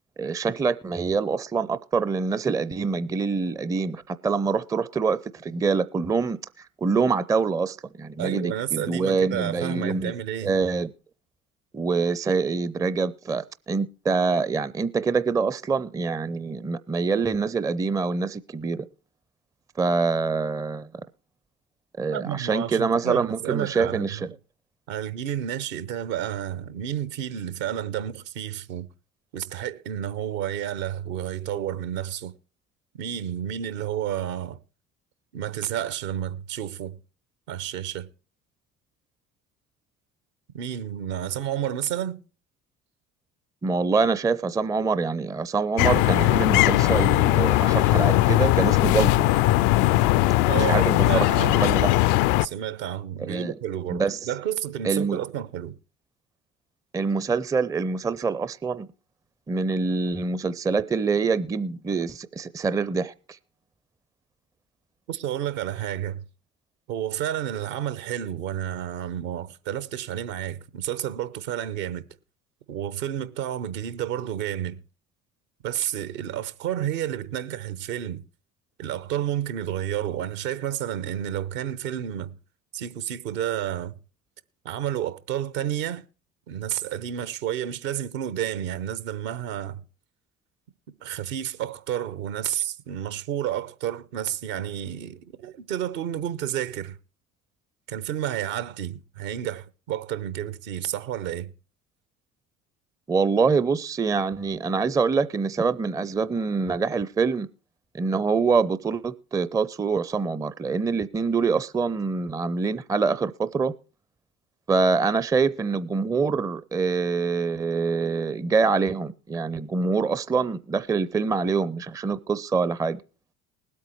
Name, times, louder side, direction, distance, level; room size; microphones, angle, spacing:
voice 1, 0.2-6.4 6.8-10.1 10.4-10.9 11.7-18.9 19.8-20.9 22.0-24.3 43.6-49.3 50.5-51.9 53.3-53.5 53.9-54.2 54.8-55.2 56.9-58.9 59.5-63.1 103.1-107.5 107.9-113.7 114.7-123.0, right 4 dB, 10° right, 0.5 m, -25 dB
voice 2, 8.2-10.5 22.1-24.3 24.9-28.9 29.3-32.3 33.0-34.6 35.3-37.0 37.5-38.1 40.5-42.2 50.5-51.6 52.4-55.7 65.1-66.2 66.9-72.1 72.7-74.8 75.6-78.2 78.8-82.4 82.7-84.0 84.6-86.0 86.5-89.8 91.0-97.0 97.9-101.5, right 11 dB, 70° right, 1.0 m, -30 dB
sound 1, 45.8-52.5, left 16 dB, 55° left, 0.5 m, -19 dB
20.0 x 8.5 x 3.1 m
figure-of-eight pair, 60°, 42 cm